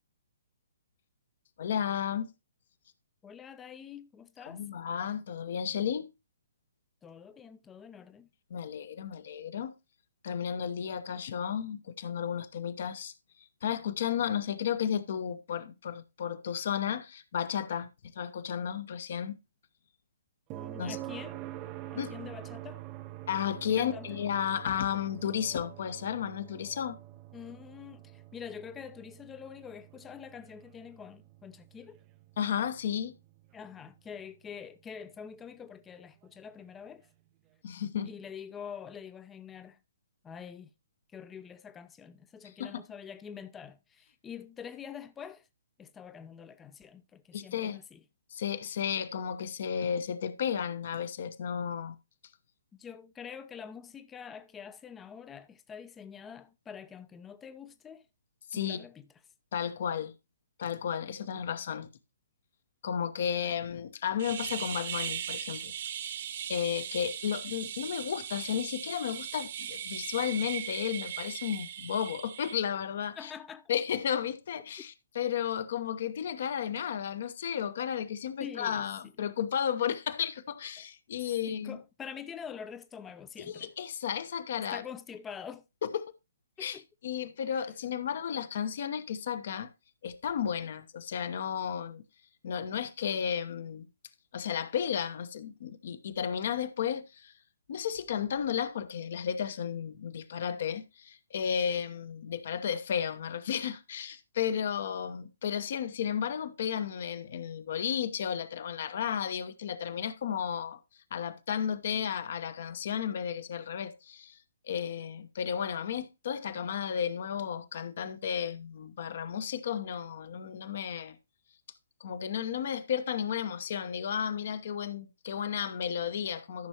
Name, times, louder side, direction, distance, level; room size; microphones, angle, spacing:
voice 1, 1.6-2.3 4.5-6.1 8.5-9.7 10.2-17.9 18.1-19.4 20.8-21.0 22.0-22.1 23.3-27.0 32.4-33.1 37.6-38.1 42.6-42.8 47.3-47.8 48.3-51.9 58.5-58.8 59.5-60.1 60.6-61.9 62.8-65.7 66.5-73.3 73.7-81.8 83.4-84.8 85.8-86.1 86.6-89.7 90.0-92.0 92.4-93.9 94.3-97.3 97.7-110.8 111.1-114.4 114.6-121.2 122.0-126.7, left 8 dB, 55° left, 1.0 m, -33 dB
voice 2, 3.2-4.6 7.0-8.3 20.5-21.4 21.9-22.8 23.8-24.2 27.3-32.0 33.5-37.1 38.0-39.8 40.2-40.7 41.1-45.5 45.8-48.0 52.8-58.1 58.5-59.0 73.2-73.7 78.4-78.9 81.5-83.7 84.7-85.7 86.6-86.9, left 7 dB, 15° left, 0.6 m, -45 dB
sound 1, 20.5-34.4 36.6-36.7, right 15 dB, 25° right, 0.6 m, -46 dB
sound 2, 64.2-72.6, right 9 dB, 50° right, 0.9 m, -38 dB
13.5 x 6.3 x 2.9 m
figure-of-eight pair, 130°, 0 cm